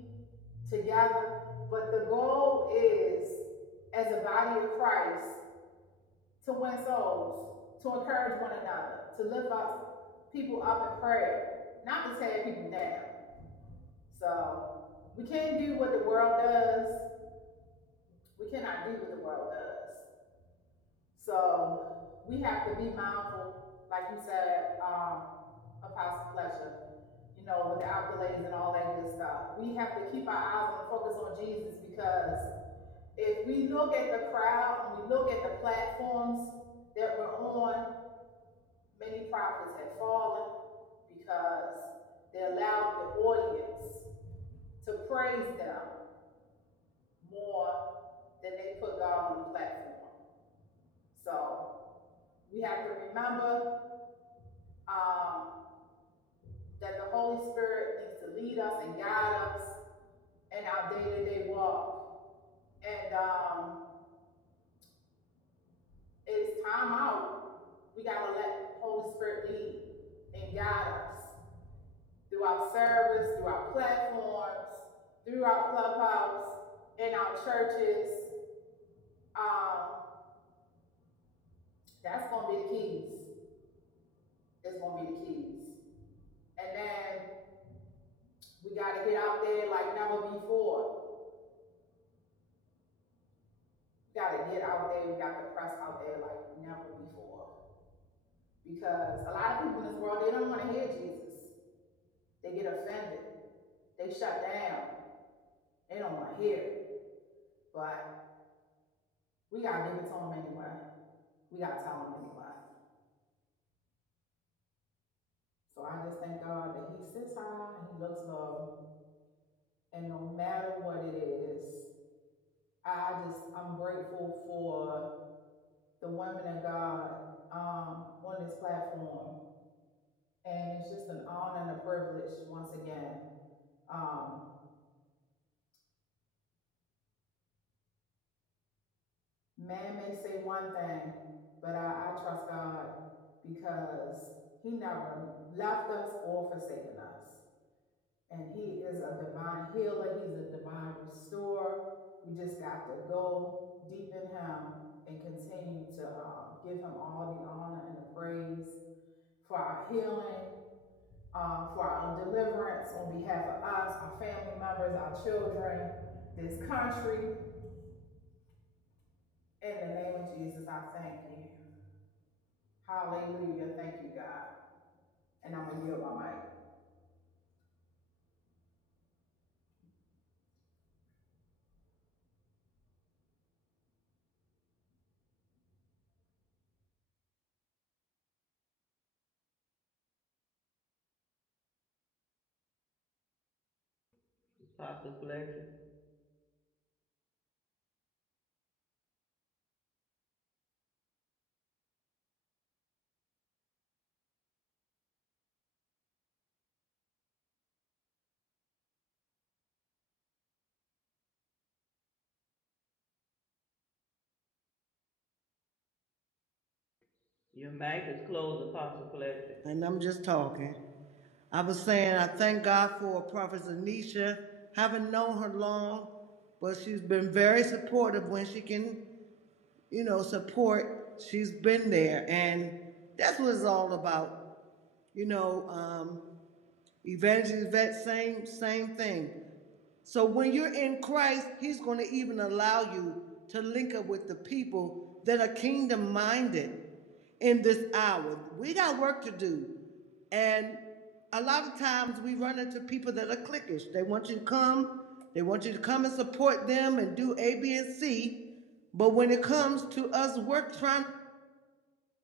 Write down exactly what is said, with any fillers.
together, but the goal is, as a body of Christ, to win souls, to encourage one another, to lift up people up in prayer, not to tear people down. So we can't do what the world does. We cannot do what the world does. So we have to be mindful, like you said, um, Apostle Fletcher, you know, with the accolades and all that good stuff. We have to keep our eyes on focus on Jesus, because if we look at the crowd and we look at the platforms that we're on, many prophets have fallen because they allowed the audience to praise them more than they put God on the platform. So we have to remember um, that the Holy Spirit needs to lead us and guide us in our day-to-day walk. And um, it's time out. We got to let the Holy Spirit lead and guide us through our service, through our platforms, through our clubhouse, in our churches. Um, that's going to be the keys. It's going to be the keys. And then we got to get out there like never before. Got to get out there. We got to press out there like never before. Because a lot of people in this world, they don't want to hear Jesus. They get offended. They shut down. They don't want to hear it. But we got to give it to them anyway. We got to tell them anyway. So I just thank God that he sits high and he looks low. And no matter what it is, I just, I'm grateful for the women of God um, on this platform. And it's just an honor and a privilege, once again. Um, man may say one thing, but I, I trust God, because he never left us or forsaken us. And he is a divine healer. He's a divine restorer. We just got to go deep in him and continue to um, give him all the honor and the praise for our healing, um, for our deliverance on behalf of us, our family members, our children, this country. In the name of Jesus, I thank you. Hallelujah. Thank you, God. And I'm going to yield my mic. Apostle Fletcher. Your mic is closed, Apostle Fletcher. And I'm just talking. I was saying I thank God for Prophet Anisha. Haven't known her long, but she's been very supportive when she can, you know, support. She's been there, and that's what it's all about. You know, um, Evangelist Vet, same, same thing. So when you're in Christ, he's going to even allow you to link up with the people that are kingdom-minded in this hour. We got work to do. And a lot of times we run into people that are cliquish. They want you to come, they want you to come and support them and do A, B, and C. But when it comes to us work trying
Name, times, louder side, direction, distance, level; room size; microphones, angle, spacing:
voice 1, 0.4-3.2 3.9-5.1 6.4-7.3 7.8-9.7 10.3-11.4 11.8-13.0 13.4-13.5 14.2-14.7 15.1-16.8 18.4-19.8 21.3-21.8 22.2-23.5 23.9-25.2 25.8-26.7 27.4-32.3 33.2-36.4 36.9-37.8 39.0-40.4 41.3-41.7 42.3-43.6 44.9-45.9 47.2-47.8 48.4-50.1 51.2-51.6 52.5-53.6 54.9-55.4 56.4-56.5 56.8-59.5 60.5-61.8 62.8-63.7 66.3-67.2 67.9-68.5 68.8-69.8 70.3-71.0 72.3-74.6 75.3-76.3 77.0-78.0 79.3-79.9 82.0-83.0 84.6-85.5 86.6-87.2 87.6-87.7 88.6-90.8 94.1-95.3 95.5-97.4 98.6-101.1 102.4-103.2 104.0-104.8 105.9-106.7 107.7-108.0 109.5-110.8 111.5-112.5 115.8-118.7 119.9-121.6 122.8-125.1 126.0-127.1 127.5-129.3 130.4-133.2 133.9-134.4 139.6-141.1 141.6-142.9 143.4-144.1 144.6-147.1 148.3-151.7 152.2-153.5 153.8-154.7 155.1-158.6 159.5-160.5 161.3-167.9 169.6-171.5 172.9-174.5 175.4-176.4, left 3 dB, 80° left, 1.1 m, -34 dB
voice 2, 194.8-195.6 217.6-219.6, left 1 dB, 10° left, 0.7 m, -40 dB
voice 3, 219.6-220.7 221.5-224.4 224.7-226.1 226.6-229.0 229.9-230.9 231.2-232.7 233.2-234.3 235.1-236.2 237.0-239.3 240.1-243.1 243.5-244.9 245.2-246.7 247.4-249.7 250.3-250.8 251.3-254.9 255.3-258.3 258.9-261.0, right 7 dB, 40° right, 0.4 m, -30 dB
6.9 x 3.2 x 5.7 m
cardioid pair, 110°, 17 cm